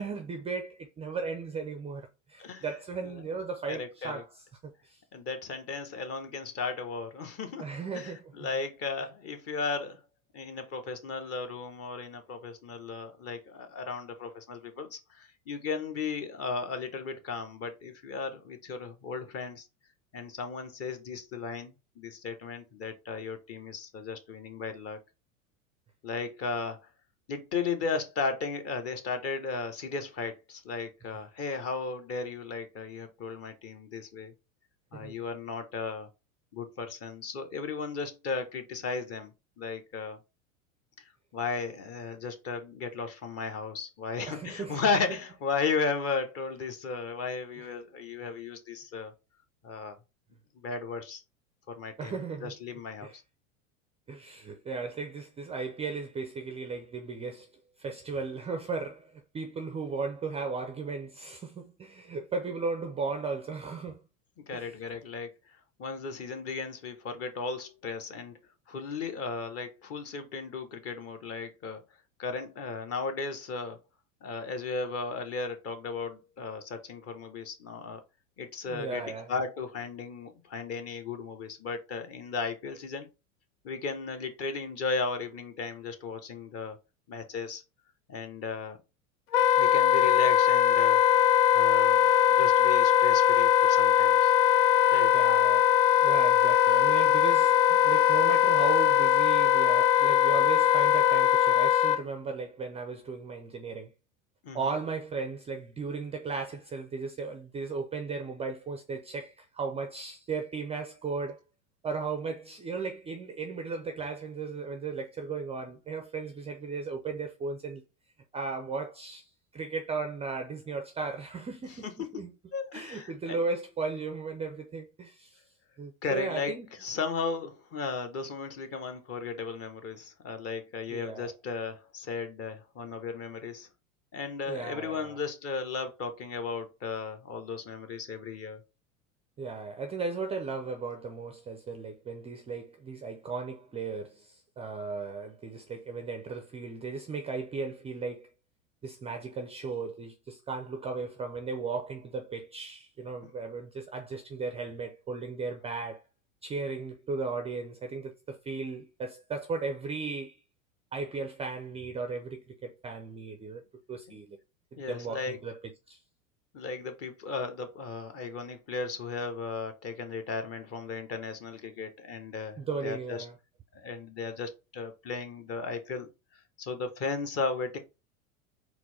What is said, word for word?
debate, it never ends anymore. That's when you know the fight Correct, correct. starts. That sentence alone can start a war. Like uh, if you are in a professional uh, room or in a professional uh, like uh, around the professional peoples, you can be uh, a little bit calm. But if you are with your old friends and someone says this line, this statement that uh, your team is uh, just winning by luck, like uh, literally they are starting uh, they started uh, serious fights like uh, hey, how dare you, like uh, you have told my team this way, uh, you are not a good person. So everyone just uh, criticize them like uh, why uh, just uh, get lost from my house, why why why you have uh, told this, uh, why have you have- you have used this uh, uh, bad words for my team, just leave my house. Yeah, it's like this this I P L is basically like the biggest festival for people who want to have arguments, for people who want to bond also. Correct, correct. Like once the season begins, we forget all stress and fully, uh, like full shift into cricket mode. Like uh, current uh, nowadays, uh, uh, as we have uh, earlier talked about uh, searching for movies. Now uh, it's uh, Yeah, getting yeah. hard to finding find any good movies. But uh, in the I P L season, we can uh, literally enjoy our evening time just watching the matches, and uh, we can be relaxed and uh, uh, just be stress free for some times, right? Yeah, yeah, yeah, exactly. I mean, like, because like no matter how busy we are, like we always find that time to share. I still remember like when I was doing my engineering, Mm-hmm. all my friends like during the class itself, they just say, they just open their mobile phones, they check how much their team has scored, or how much you know, like in in middle of the class when there's when there's a lecture going on, you know, friends beside me, they just open their phones and uh, watch cricket on uh, Disney Hotstar with the And lowest volume and everything. So correct, yeah, I think like somehow uh, those moments become unforgettable memories. Uh, like uh, you have yeah, just uh, said uh, one of your memories, and uh, yeah, everyone yeah. just uh, love talking about uh, all those memories every year. Yeah, I think that's what I love about the most as well. Like when these like these iconic players, uh, they just like when they enter the field, they just make I P L feel like this magical show. They just can't look away from when they walk into the pitch. You know, uh, just adjusting their helmet, holding their bat, cheering to the audience. I think that's the feel. That's that's what every I P L fan need, or every cricket fan need. You know, to, to see like them Yes, walking like into the pitch. like the people uh, the uh, iconic players who have uh, taken retirement from the international cricket, and uh, they are Dhoni, just yeah. and they are just uh, playing the I P L, so the fans are waiting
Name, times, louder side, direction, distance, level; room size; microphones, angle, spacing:
voice 1, 0.0-5.0 7.6-8.5 34.9-35.2 44.3-44.8 47.6-47.7 52.0-52.5 53.0-53.2 54.1-57.5 57.8-64.0 64.5-64.7 78.6-79.3 95.1-103.9 104.5-111.4 111.8-117.8 118.3-122.3 122.7-125.4 125.8-126.7 130.9-131.3 134.5-135.2 139.4-148.3 148.8-156.0 156.4-160.4 160.9-163.6 163.9-164.4 164.7-165.6 165.9-166.0 172.6-173.4, right 4 dB, 15° right, 0.4 m, -36 dB
voice 2, 3.7-4.2 5.1-7.7 7.9-10.0 10.3-19.7 20.1-25.0 26.0-26.8 27.3-34.3 34.9-36.1 36.5-40.2 41.3-49.1 49.6-50.0 50.6-51.2 51.7-53.2 64.5-65.3 65.8-68.4 68.7-71.8 72.2-73.8 74.2-78.0 78.4-79.0 79.3-83.1 83.6-86.8 87.1-87.6 88.1-88.8 89.6-91.0 91.5-94.3 94.9-95.1 104.4-104.7 121.8-122.1 122.5-123.4 126.0-126.5 126.8-133.7 134.1-138.6 164.1-164.2 164.8-165.4 166.5-173.3 173.7-176.1 176.6-177.8, left 4 dB, 35° left, 1.0 m, -35 dB
Wind instrument woodwind instrument, 89.3-102.0, left 10 dB, 85° left, 0.6 m, -21 dB
4.4 x 2.2 x 4.1 m
hypercardioid pair, 95°, 41 cm